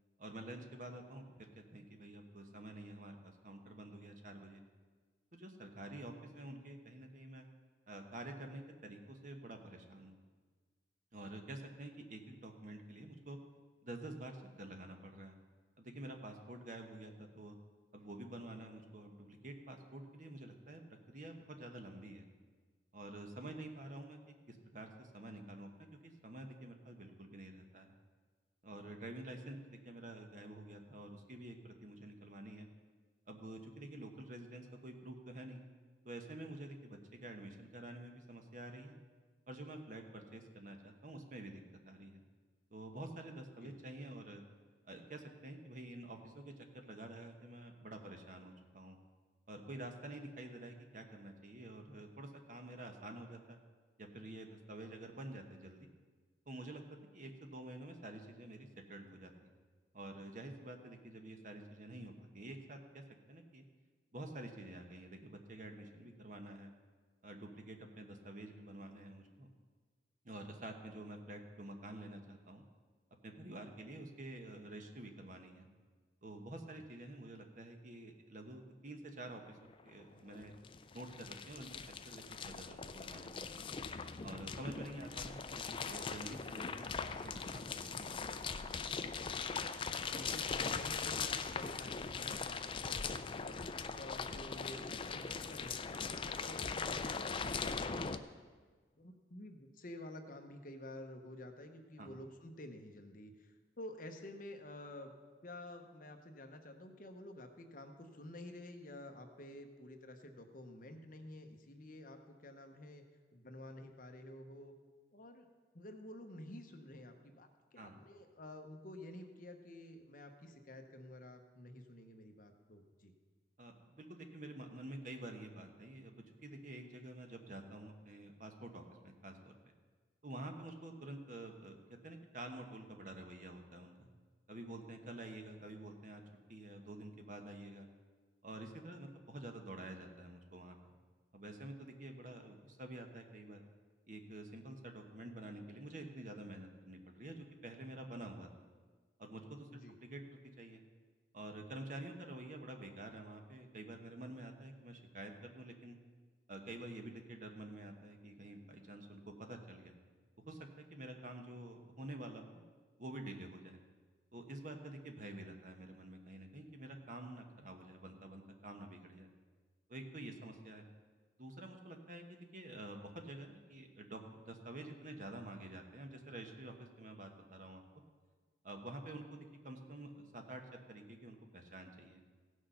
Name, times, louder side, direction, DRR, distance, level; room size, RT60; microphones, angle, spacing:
voice 1, 0.2-4.6 5.3-7.5 7.9-10.2 11.1-13.4 13.8-15.4 15.8-17.6 17.9-20.8 21.1-22.2 22.9-27.9 28.6-32.7 33.3-35.6 36.0-39.0 39.5-41.6 41.9-42.2 42.7-44.4 44.8-49.0 49.5-53.6 54.0-55.9 56.5-59.5 59.9-63.0 63.3-63.6 64.1-66.7 67.2-69.5 70.2-72.6 73.2-75.7 76.2-80.5 80.9-81.7 82.0-83.8 84.2-88.4 88.7-88.8 102.0-102.1 117.8-118.0 123.6-129.7 130.2-131.8 132.0-134.1 134.5-136.2 136.5-137.9 138.4-140.8 141.3-143.6 144.1-148.5 149.2-150.2 150.6-150.8 151.3-156.0 156.5-160.0 160.5-162.6 163.0-163.8 164.3-169.3 169.9-170.8 171.4-177.8 178.6-180.6 180.9-182.2, right 1 dB, 45° right, 5 dB, 1.1 m, -49 dB
sound 1, 79.5-79.6 79.7-98.2, left 5 dB, 30° left, 0.4 m, -41 dB
voice 2, 90.1-93.1 93.4-98.2 99.0-105.1 105.4-113.0 113.3-114.7 115.1-115.5 115.7-123.1 149.7-149.9, left 1 dB, 50° left, 6 dB, 0.9 m, -51 dB
16.5 x 6.4 x 5.6 m, 1.4 s
head